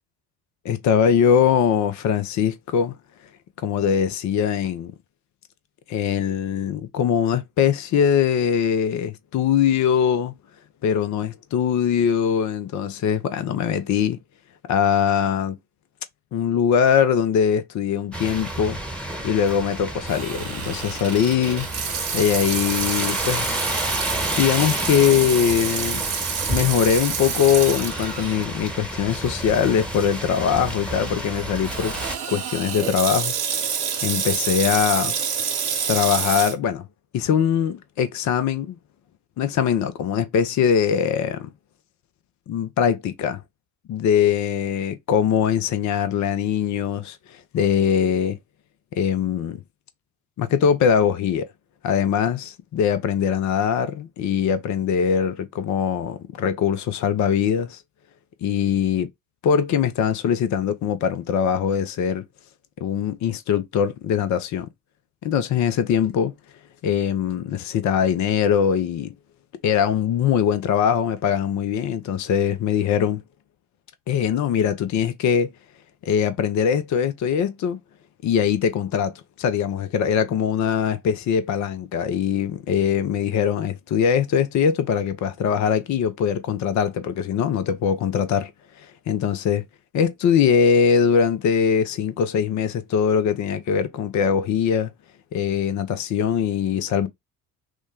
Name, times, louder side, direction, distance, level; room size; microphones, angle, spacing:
voice 1, 0.6-2.9 3.6-4.9 5.9-10.3 10.8-14.2 14.7-15.6 16.3-18.8 19.2-21.7 22.1-23.5 24.4-26.0 26.5-31.9 32.3-33.3 34.0-35.1 35.9-36.8 37.1-38.8 39.4-41.5 42.5-43.4 43.9-48.4 48.9-49.6 50.4-51.5 51.8-57.8 58.4-59.1 59.4-62.2 62.8-64.7 65.2-66.3 66.8-69.1 69.6-73.2 74.1-75.5 76.0-77.8 78.2-88.5 88.8-89.7 89.9-94.9 95.3-97.1, left 8 dB, 40° left, 0.7 m, -22 dB
sound 1, 18.1-32.2, right 1 dB, ahead, 1.1 m, -30 dB
Water tap faucet / Sink (filling or washing), 20.1-28.5 28.9-29.0 29.8-30.1 31.6-36.5, right 7 dB, 75° right, 1.2 m, -28 dB
6.2 x 2.2 x 3.6 m
figure-of-eight pair, 55°, 45 cm